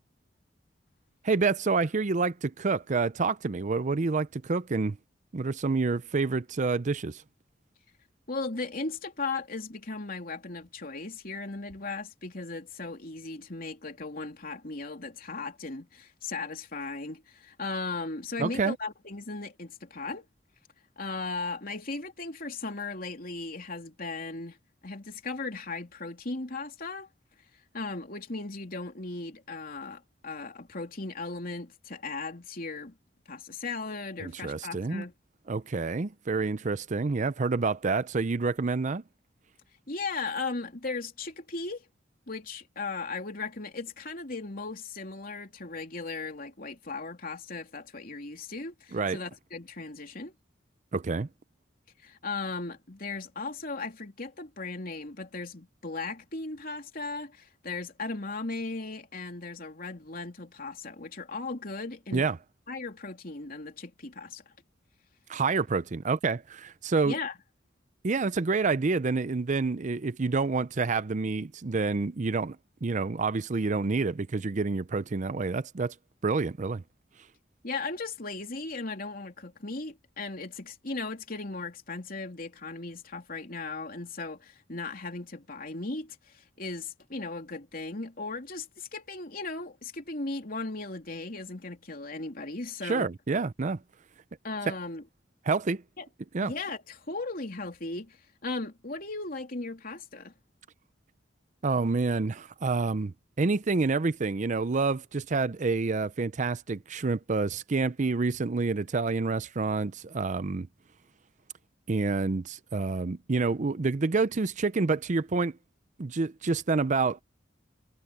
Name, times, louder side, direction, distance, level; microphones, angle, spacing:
voice 1, 1.2-5.0 5.3-7.2 18.4-18.8 34.2-35.0 35.5-39.0 48.9-49.2 50.9-51.3 62.1-62.4 65.3-67.1 68.0-72.6 72.8-75.9 76.2-76.8 92.8-93.8 95.5-95.8 96.3-96.5 101.6-110.7 111.9-115.5 116.0-117.2, right 4 dB, 40° right, 0.5 m, -28 dB
voice 2, 8.3-20.3 21.0-24.6 24.8-27.1 27.7-33.0 33.3-35.1 39.9-41.8 42.3-50.3 52.0-62.3 62.7-64.4 67.0-67.3 77.6-93.1 94.4-95.0 96.0-96.1 96.4-98.2 98.4-100.3, left 3 dB, 50° left, 3.3 m, -37 dB
head